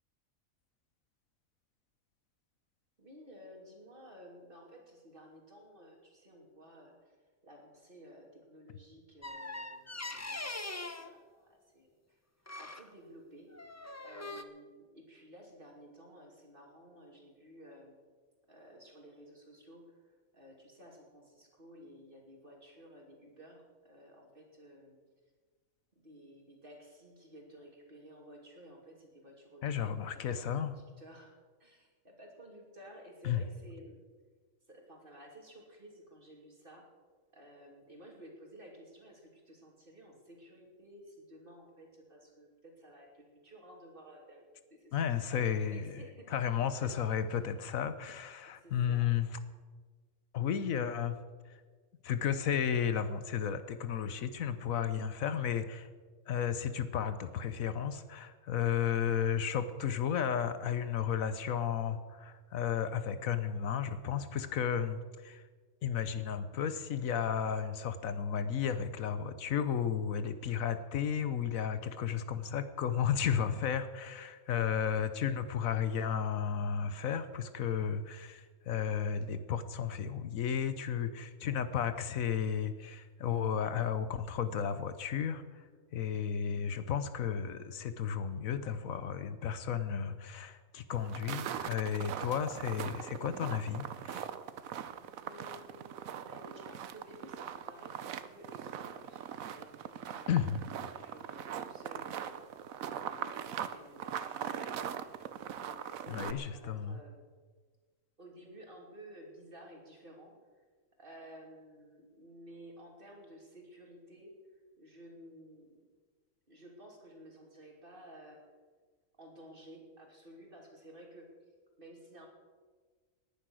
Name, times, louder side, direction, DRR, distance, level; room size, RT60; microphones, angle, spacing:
voice 1, 3.0-12.2 12.6-13.5 14.0-18.0 18.5-25.0 25.9-31.3 31.6-34.0 34.7-36.9 37.3-44.4 44.7-46.9 48.5-49.1 71.6-71.8 85.6-85.8 95.2-96.0 96.3-100.4 100.8-102.3 102.8-107.3 108.2-110.3 111.0-115.7 116.5-118.4 119.2-121.3 121.8-122.3, equal, 40° right, 0 dB, 3.1 m, -54 dB
sound 1, 9.2-11.1 12.5-12.9 13.5-14.4, left 2 dB, 15° left, 0.6 m, -42 dB
voice 2, 29.6-30.8 33.2-33.4 44.9-46.0 46.3-49.3 50.3-51.2 52.0-55.9 56.3-65.4 65.8-85.6 85.9-94.3 100.3-100.6 106.1-107.0, left 8 dB, 85° left, 12 dB, 1.3 m, -33 dB
sound 2, 90.9-106.3, right 9 dB, 85° right, 1.2 m, -41 dB
19.0 x 10.5 x 6.3 m, 1.5 s
omnidirectional pair, 1.4 m